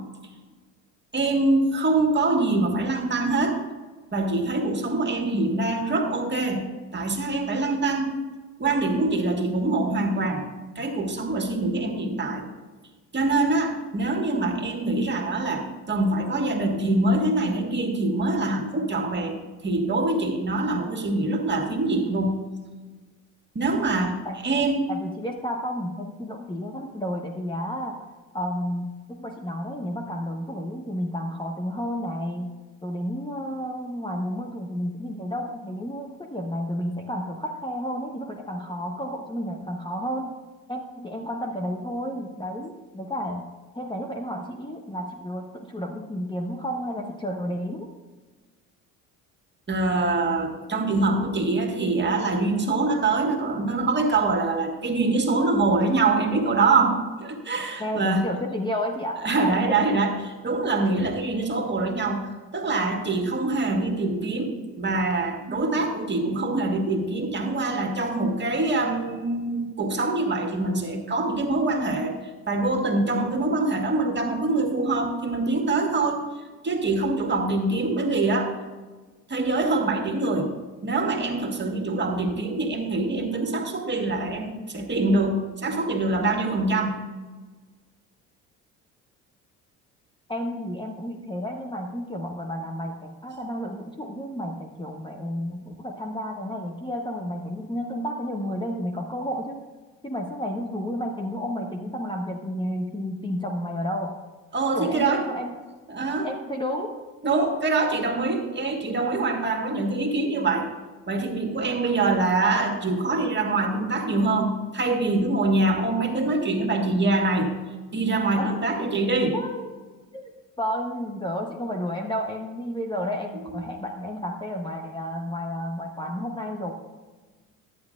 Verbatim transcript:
Em không có gì mà phải lăn tăn hết, và chị thấy cuộc sống của em hiện đang rất ok. Tại sao em phải lăn tăn? Quan điểm của chị là chị ủng hộ hoàn toàn cái cuộc sống và suy nghĩ của em hiện tại. Cho nên á, nếu như mà em nghĩ rằng đó là cần phải có gia đình thì mới thế này thế kia, thì mới là hạnh phúc trọn vẹn, thì đối với chị nó là một cái suy nghĩ rất là phiến diện luôn. Nếu mà em... Tại vì chị biết sao không? Em xin lỗi tí nữa bắt đầu, tại vì á um, lúc mà chị nói đấy, nếu mà càng lớn tuổi thì mình càng khó tính hơn này, rồi đến uh, ngoài bốn mươi tuổi thì mình sẽ nhìn thấy đâu thấy khuyết điểm này, rồi mình sẽ càng kiểu khắt khe hơn ấy, thì lúc đấy sẽ càng khó, cơ hội cho mình là càng khó hơn. Em thì em quan tâm cái đấy thôi. Đấy, với cả thêm cái lúc mà em hỏi chị là chị tự chủ động đi tìm kiếm không, hay là chị chờ nó đến? Ờ, trong trường hợp của chị thì là duyên số nó tới, nó, nó, nó có cái câu là, là cái duyên cái số nó bồ lấy nhau, em biết câu đó không? Là tiểu thuyết tình yêu ấy chị ạ. Đấy, đấy, đấy, đúng là nghĩ là cái duyên cái số bồ lấy nhau. Tức là chị không hề đi tìm kiếm, và đối tác của chị cũng không hề đi tìm kiếm. Chẳng qua là trong một cái um, cuộc sống như vậy thì mình sẽ có những cái mối quan hệ, và vô tình trong một cái mối quan hệ đó mình gặp một cái người phù hợp thì mình tiến tới thôi. Chứ chị không chủ động tìm kiếm, bởi vì á thế giới hơn bảy tỷ người. Nếu mà em thật sự đi chủ động tìm kiếm thì em nghĩ em tính xác suất đi là em sẽ tìm được, xác suất tìm được là bao nhiêu phần trăm? Em thì em cũng nghĩ thế đấy, nhưng mà như kiểu mọi người bảo là mày phải phát ra năng lượng vũ trụ, chứ mày phải kiểu mày cũng phải tham gia cái này cái kia, xong rồi mày phải tương tác với nhiều người đây thì mới có cơ hội chứ. Chứ mày suốt ngày như rú, mày tính ông mày tính xong làm việc thì, thì tìm chồng mày ở đâu? Ờ thì cái đó em à. em thấy đúng. Đúng, cái đó chị đồng ý, chị đồng ý hoàn toàn với những cái ý kiến như vậy. Vậy thì việc của em bây giờ là chịu khó đi ra ngoài tương tác nhiều hơn, thay vì cứ ngồi nhà ôm máy tính nói chuyện với bà chị già này. Đi ra ngoài tương tác cho chị đi. Vâng, trời ơi, chị không phải đùa em đâu. Em đi bây giờ đây, em cũng có hẹn bạn em cà phê ở ngoài ngoài ngoài quán hôm nay rồi.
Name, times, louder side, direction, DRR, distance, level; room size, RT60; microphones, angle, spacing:
voice 1, 1.1-3.6 4.1-6.6 6.9-8.2 8.6-10.4 10.7-12.5 13.1-19.3 19.6-22.4 23.5-24.1 24.4-24.9 49.7-58.3 59.2-72.2 72.5-76.2 76.6-78.5 79.3-80.5 80.8-87.0 104.5-105.2 105.9-106.3 107.2-110.7 111.1-117.5 117.9-119.4 123.5-123.6, right 2 dB, 25° right, 2 dB, 1.7 m, -24 dB
voice 2, 24.9-32.5 32.8-40.3 40.7-47.9 57.8-60.0 90.3-99.6 100.0-104.2 104.7-105.5 106.2-107.0 118.4-118.6 119.3-119.7 120.1-120.2 120.6-126.7, equal, 10° left, 1 dB, 0.9 m, -31 dB
11.5 x 9.3 x 2.4 m, 1.3 s
hypercardioid pair, 60°, 41 cm